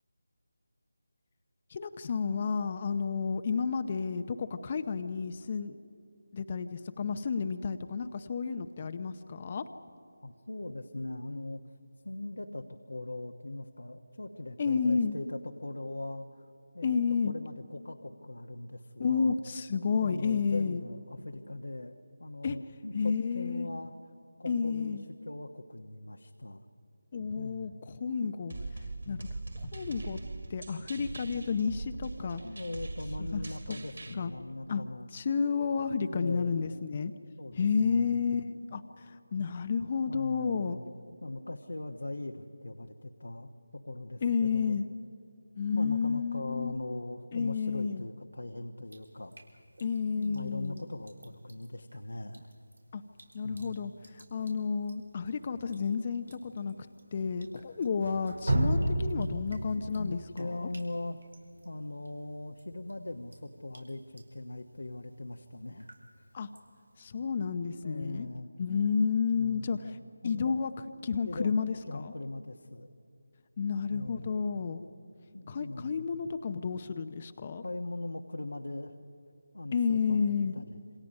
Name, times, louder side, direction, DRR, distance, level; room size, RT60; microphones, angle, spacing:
voice 1, 1.7-5.8 6.3-9.7 14.6-15.1 16.8-17.4 19.0-20.8 22.4-22.6 22.9-23.7 24.5-25.0 27.1-28.5 29.1-29.2 29.6-30.2 30.5-32.4 33.2-33.4 33.7-33.8 34.1-34.3 34.7-34.8 35.1-37.1 37.5-38.4 38.7-40.8 44.2-44.9 45.6-46.7 47.3-48.0 49.8-50.7 52.9-53.0 53.3-60.7 66.3-66.5 67.0-68.3 68.6-70.0 70.2-70.7 71.0-72.1 73.6-74.8 75.5-77.6 79.7-80.5, left 5 dB, 30° left, 9 dB, 0.7 m, -31 dB
voice 2, 10.2-11.6 12.0-16.5 16.7-19.3 20.0-23.9 24.4-26.6 27.4-27.7 29.0-29.3 32.4-35.1 36.0-36.6 37.4-38.2 40.1-40.8 41.2-44.8 45.7-49.4 50.1-52.5 53.4-53.8 59.9-61.2 61.6-65.9 66.2-66.3 67.8-68.5 69.3-69.8 70.2-70.6 71.2-72.9 73.9-74.4 75.3-76.1 77.6-79.0 79.5-80.8, left 2 dB, 75° left, 5 dB, 1.2 m, -40 dB
sound 1, 28.5-34.1, right 2 dB, 65° right, 2.3 m, -41 dB
Drip, 48.9-67.1, right 1 dB, 90° right, 5.1 m, -39 dB
27.0 x 27.0 x 5.4 m, 2.4 s
figure-of-eight pair, 165°, 0 cm